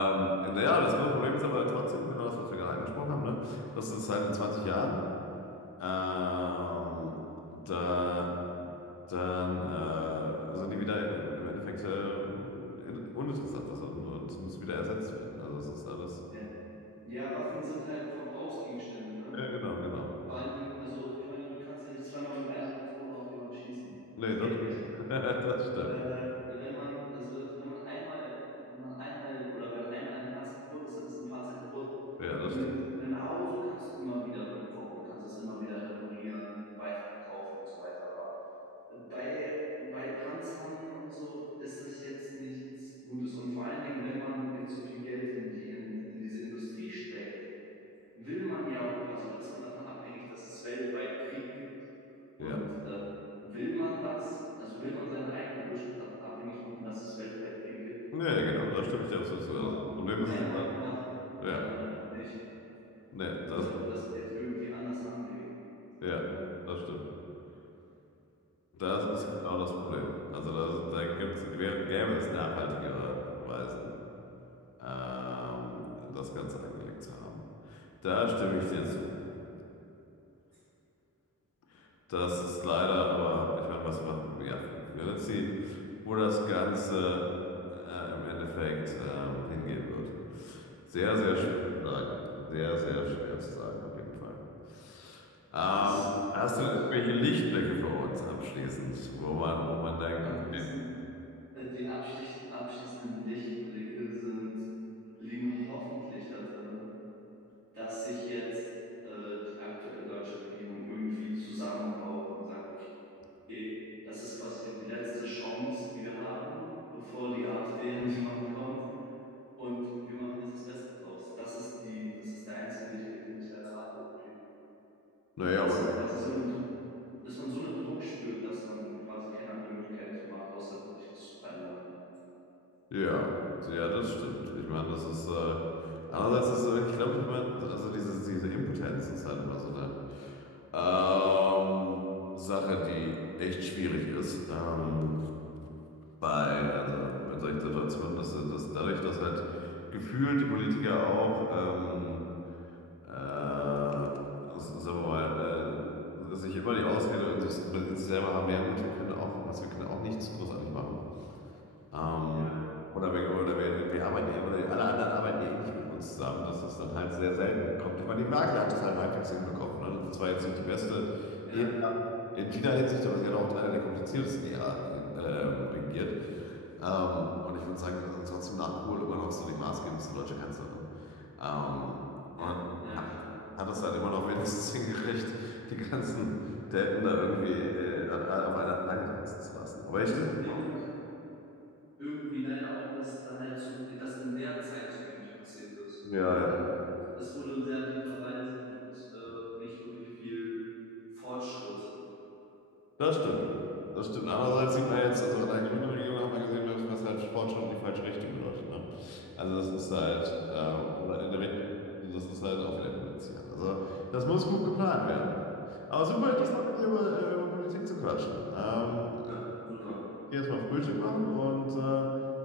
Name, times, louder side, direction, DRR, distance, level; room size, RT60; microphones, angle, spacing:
voice 1, 0.0-5.0 5.8-7.2 7.5-8.3 9.1-16.2 19.3-20.1 24.2-24.5 24.9-25.9 32.2-32.5 52.4-52.6 58.1-60.6 61.4-61.6 63.1-63.8 66.0-66.2 66.7-67.0 68.7-73.9 74.8-77.4 77.7-79.2 82.1-85.8 86.1-87.2 87.7-90.7 90.9-91.5 91.7-94.4 94.7-95.2 95.5-96.1 96.3-100.7 125.4-125.8 132.9-133.3 133.6-140.5 140.7-142.0 142.3-145.3 146.2-152.2 153.1-154.2 154.5-161.0 161.9-162.4 162.9-171.9 172.3-180.8 181.4-182.0 182.4-182.6 182.9-183.1 183.6-190.6 196.0-196.6 203.0-203.5 203.9-211.5 212.0-215.4 215.9-219.2 220.3-222.1, left 2 dB, 75° left, 3 dB, 0.3 m, -32 dB
voice 2, 17.0-19.4 20.3-23.9 24.4-24.7 25.8-31.9 32.5-38.3 38.9-47.3 48.1-51.7 52.4-53.0 53.4-57.9 59.5-59.7 60.2-61.0 61.4-62.3 63.5-65.6 66.2-66.5 69.1-69.3 91.3-91.5 95.8-96.0 96.4-96.9 100.2-100.8 101.5-104.5 105.2-106.8 107.7-108.6 109.0-112.8 113.5-113.7 114.0-118.8 119.6-124.3 125.6-126.6 127.2-131.8 162.2-162.5 171.5-171.7 182.4-182.5 182.8-183.3 189.0-189.1 190.0-190.9 191.2-191.3 192.0-196.0 196.2-196.6 196.9-200.5 201.1-201.8 203.3-203.5 211.3-211.6 216.3-216.4 219.2-219.4 219.6-220.0, equal, 50° right, -19 dB, 1.2 m, -39 dB
3.6 x 2.1 x 2.6 m, 3.0 s
head